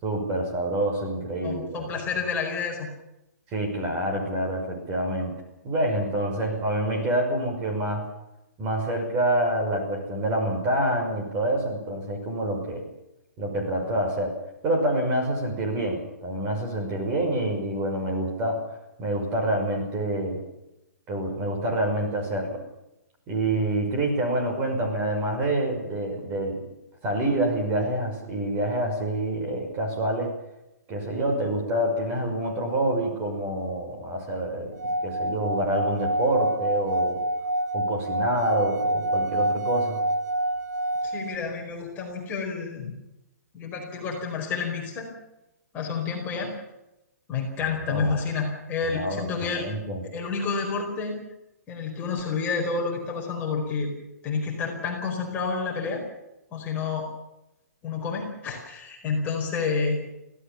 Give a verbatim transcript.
Súper sabroso, increíble. Son, son placeres de la vida eso. Sí, claro, claro, efectivamente. ¿Ves? Entonces, a mí me queda como que más, más cerca la cuestión de la montaña y todo eso, entonces es como lo que, lo que trato de hacer. Pero también me hace sentir bien, también me hace sentir bien y, y bueno, me gusta, me gusta realmente, me gusta realmente hacerlo. Y Cristian, bueno, cuéntame, además de, de- de salidas y viajes, as- y viajes así eh, casuales, qué sé yo, ¿te gusta, tienes algún otro hobby como hacer, qué sé yo, jugar algún deporte o, o cocinar o, o cualquier otra cosa? Sí, mira, a mí me gusta mucho el... Yo practico artes marciales mixtas hace un tiempo ya. Me encanta, me Oh, fascina. El, no, siento que es el, excelente. el único deporte en el que uno se olvida de todo lo que está pasando porque tenéis que estar tan concentrado en la pelea o si no, uno come. Entonces,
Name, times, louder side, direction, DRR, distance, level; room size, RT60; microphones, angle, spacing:
voice 1, 0.0-1.9 3.5-5.3 5.6-8.1 8.6-12.8 13.4-14.4 14.6-18.6 19.0-20.4 21.1-22.6 23.3-26.6 27.0-30.3 30.9-34.7 35.0-37.2 37.7-40.1 47.6-48.2 48.9-50.0, right 1 dB, 20° right, 2 dB, 5.8 m, -27 dB
voice 2, 1.4-2.9 41.0-42.9 43.5-45.1 45.7-46.5 47.3-49.7 50.1-51.2 51.7-53.9 54.2-56.0 56.5-57.1 57.8-60.0, left 5 dB, 15° left, 0 dB, 4.7 m, -29 dB
Singing / Glass, 34.7-41.4, right 1 dB, 70° right, 2.7 m, -27 dB
25.5 x 17.0 x 7.1 m, 0.90 s
hypercardioid pair, 160°, 9 cm